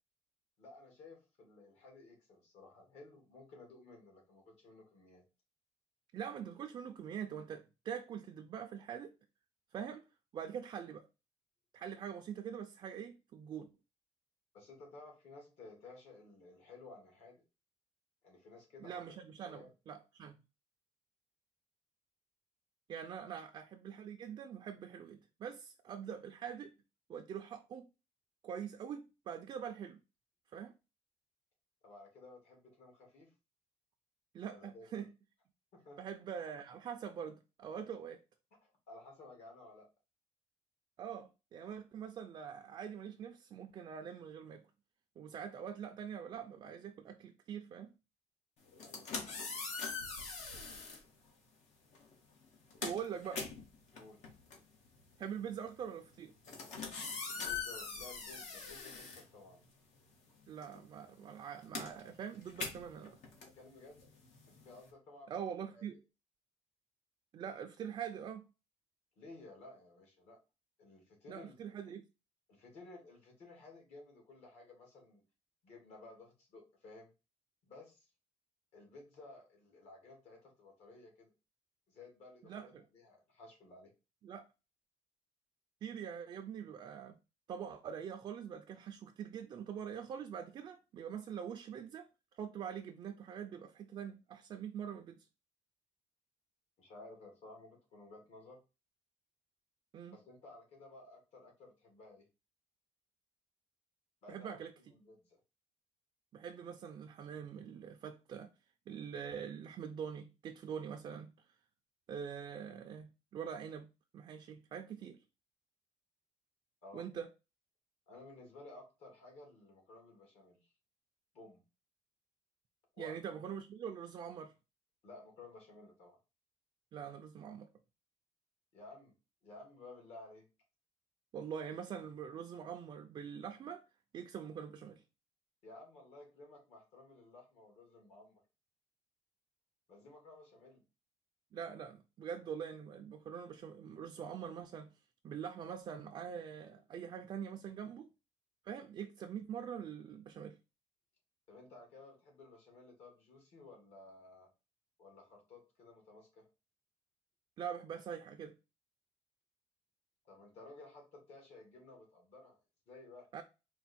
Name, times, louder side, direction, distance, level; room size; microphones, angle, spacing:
voice 1, 0.6-5.2 14.5-17.3 18.2-19.7 23.2-23.3 31.8-33.3 34.4-35.1 35.7-36.0 38.6-39.9 48.8-49.1 53.9-54.3 57.3-59.7 63.5-64.0 64.5-65.3 65.7-65.9 69.2-70.4 70.8-71.5 72.5-75.2 75.6-77.1 77.6-78.1 78.7-81.3 81.9-82.5 82.9-83.9 96.8-98.6 100.1-102.3 104.2-105.4 116.8-117.0 118.1-120.7 121.3-121.6 123.0-123.1 125.0-126.2 128.7-129.1 129.4-130.5 135.6-138.4 139.9-140.8 151.5-154.5 155.0-156.5 160.2-162.6 162.9-163.3, left 2 dB, 65° left, 1.7 m, -55 dB
voice 2, 6.1-9.1 9.7-10.0 10.3-11.0 11.7-13.7 18.8-20.4 22.9-26.8 27.1-27.9 28.4-30.0 30.5-30.7 34.3-35.1 36.0-38.2 41.0-44.7 45.2-47.9 52.8-53.4 55.2-56.3 60.5-63.2 65.3-66.0 67.3-68.5 71.3-72.1 82.4-82.8 84.2-84.5 85.8-87.2 87.5-92.1 92.3-95.3 99.9-100.2 104.3-104.7 106.3-108.5 108.9-111.3 112.1-113.9 114.1-115.2 116.9-117.3 123.0-124.5 126.9-127.7 131.3-133.8 134.1-135.0 141.5-144.9 145.2-148.1 148.6-150.6 157.6-158.5 163.3-163.4, right 8 dB, 45° right, 0.4 m, -44 dB
sound 1, 48.7-51.1 51.9-52.1 52.4-60.0 60.2-64.9, left 4 dB, 80° left, 1.3 m, -43 dB
4.4 x 2.2 x 4.1 m
cardioid pair, 160°, 12 cm